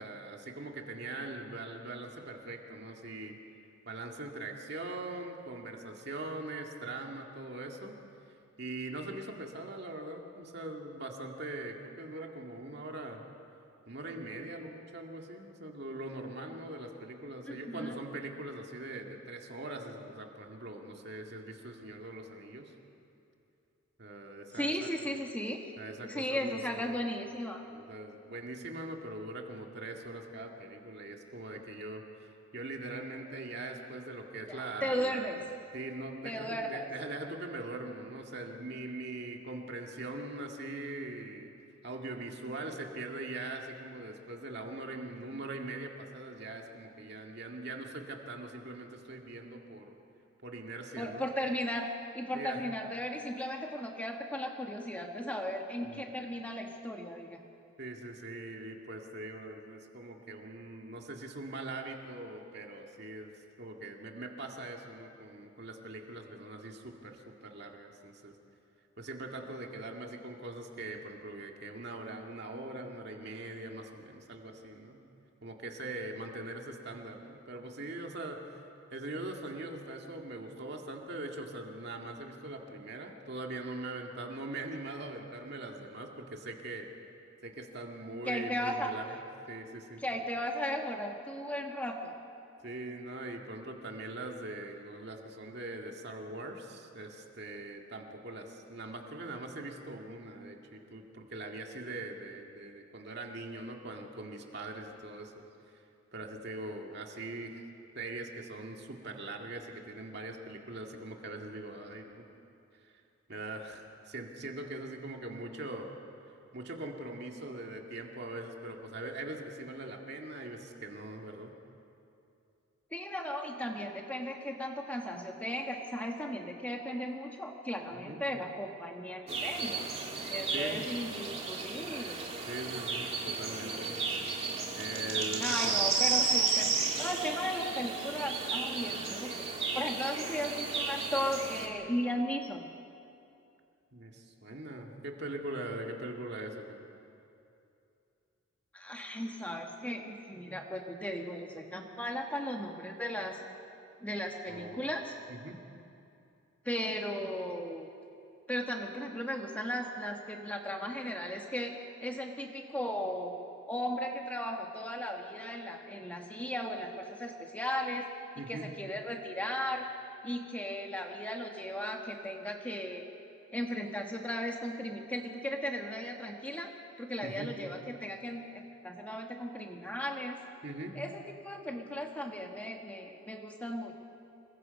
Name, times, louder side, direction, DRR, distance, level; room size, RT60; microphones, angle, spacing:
voice 1, 0.0-3.4 3.9-8.0 8.6-13.2 13.9-22.7 24.0-25.2 25.8-27.0 27.7-32.3 32.5-35.3 35.7-41.5 41.8-49.9 50.4-51.2 52.3-52.6 55.8-56.0 57.8-63.3 63.6-68.4 69.0-75.0 75.4-78.4 78.9-86.9 87.4-89.2 89.5-90.0 92.6-105.5 106.1-107.6 107.9-112.3 112.8-112.9 113.3-115.9 116.5-121.5 127.9-128.2 130.5-130.9 132.5-134.0 134.8-135.8 136.7-136.8 138.9-139.0 143.9-146.8 154.5-154.9 155.3-155.6 168.4-168.7 177.2-177.6 180.6-181.0, right 2 dB, 55° right, 2 dB, 2.0 m, -42 dB
voice 2, 17.4-18.0 24.5-25.6 26.0-27.6 34.5-35.4 36.2-36.9 51.0-51.9 52.1-57.4 88.2-88.9 90.0-92.1 122.9-129.9 130.3-132.2 135.4-136.7 137.0-139.5 139.7-142.7 148.7-153.4 154.0-155.1 156.6-157.9 158.5-161.7 162.0-163.4 163.7-168.1 168.5-169.9 170.2-173.0 173.5-176.7 177.0-180.4 180.9-183.9, equal, 5° left, 2 dB, 1.7 m, -36 dB
sound 1, 129.3-141.7, right 4 dB, 30° right, 2.2 m, -33 dB
27.5 x 22.0 x 5.3 m, 2.6 s
head